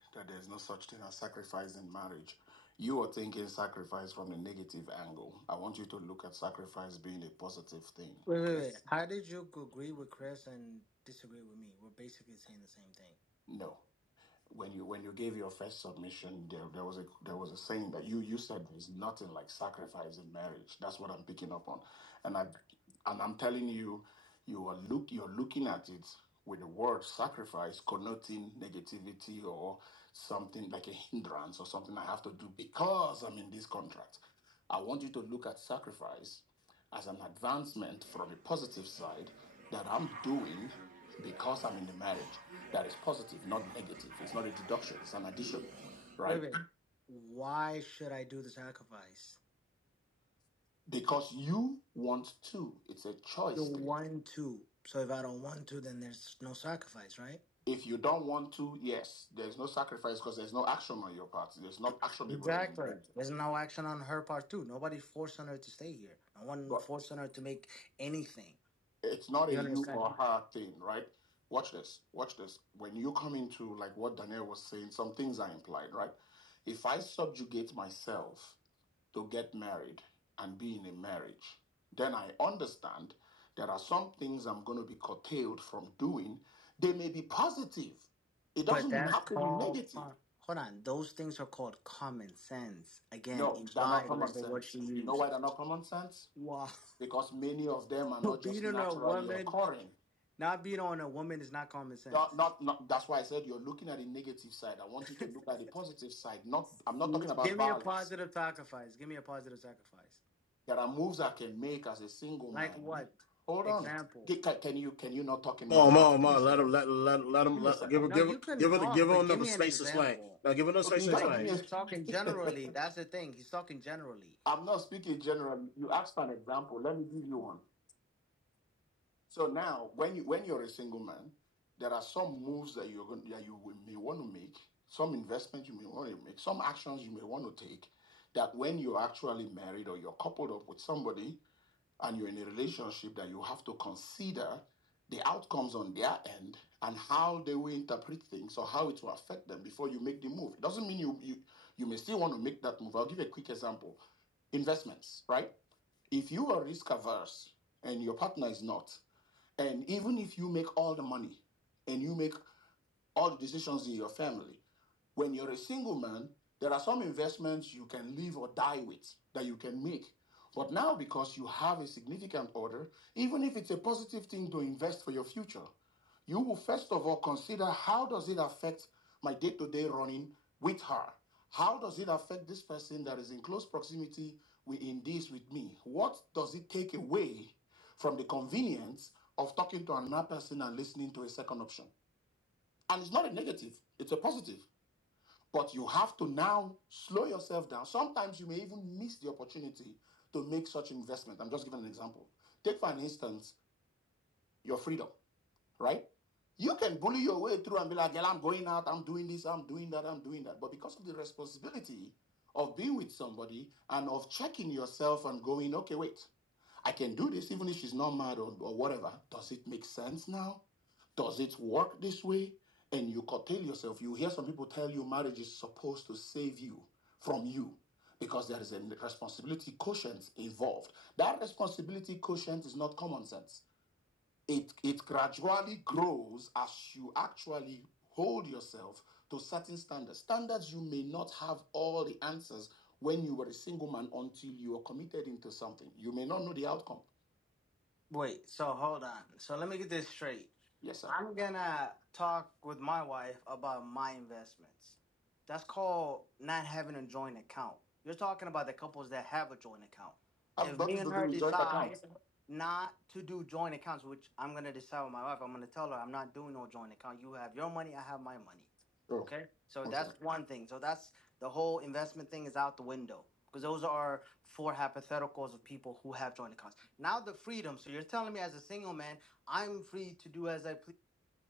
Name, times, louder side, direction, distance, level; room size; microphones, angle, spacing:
voice 1, 0.1-8.2 13.5-13.8 14.5-22.5 23.0-26.2 26.5-34.1 34.7-36.4 36.9-39.3 39.7-40.8 41.2-45.6 46.2-46.6 50.9-53.7 57.7-62.9 66.7-66.8 69.0-71.0 71.5-78.5 79.1-80.1 80.4-81.6 82.0-87.9 88.6-90.0 93.3-94.6 94.9-96.3 97.0-98.4 98.6-99.9 102.1-107.8 110.7-113.0 113.5-113.9 114.2-116.4 117.5-117.9 120.8-121.6 122.3-122.7 124.5-127.6 129.3-131.3 131.8-134.7 134.9-137.8 138.1-141.4 142.0-144.6 145.1-154.1 154.5-155.5 156.1-157.5 157.8-159.0 159.6-161.4 161.9-162.4 163.2-164.6 165.2-166.3 166.6-175.7 176.3-178.8 179.2-180.3 180.6-181.1 181.5-184.4 184.7-189.1 189.4-191.9 192.9-193.7 194.0-194.6 195.5-199.9 200.3-202.3 202.6-203.5 204.6-205.1 205.8-206.0 206.6-212.1 212.5-216.3 216.7-220.6 221.2-222.5 222.9-226.8 227.2-227.8 228.2-233.6 234.5-237.9 238.1-239.0 239.3-247.0 250.8-251.1 260.6-261.9 269.1-269.3 269.8-270.0, left 2 dB, 20° left, 1.0 m, -38 dB
voice 2, 8.3-13.1 46.3-46.6 47.1-49.4 53.6-57.4 62.3-68.5 69.5-70.0 88.7-90.1 90.5-95.1 96.4-96.9 98.2-99.5 100.4-102.2 105.0-105.3 107.0-110.0 112.5-113.1 113.6-114.3 118.1-120.4 121.1-124.3 248.1-250.5 251.1-254.9 255.5-257.8 258.0-260.1 260.6-262.0 262.5-268.6 269.3-271.1 271.4-273.2 273.5-280.9, left 1 dB, 5° left, 0.7 m, -41 dB
sound 1, 38.0-46.2, right 3 dB, 40° right, 1.2 m, -51 dB
voice 3, 115.7-118.3 118.6-120.2 120.4-121.4, left 7 dB, 55° left, 0.3 m, -27 dB
9.0 x 3.4 x 5.4 m
head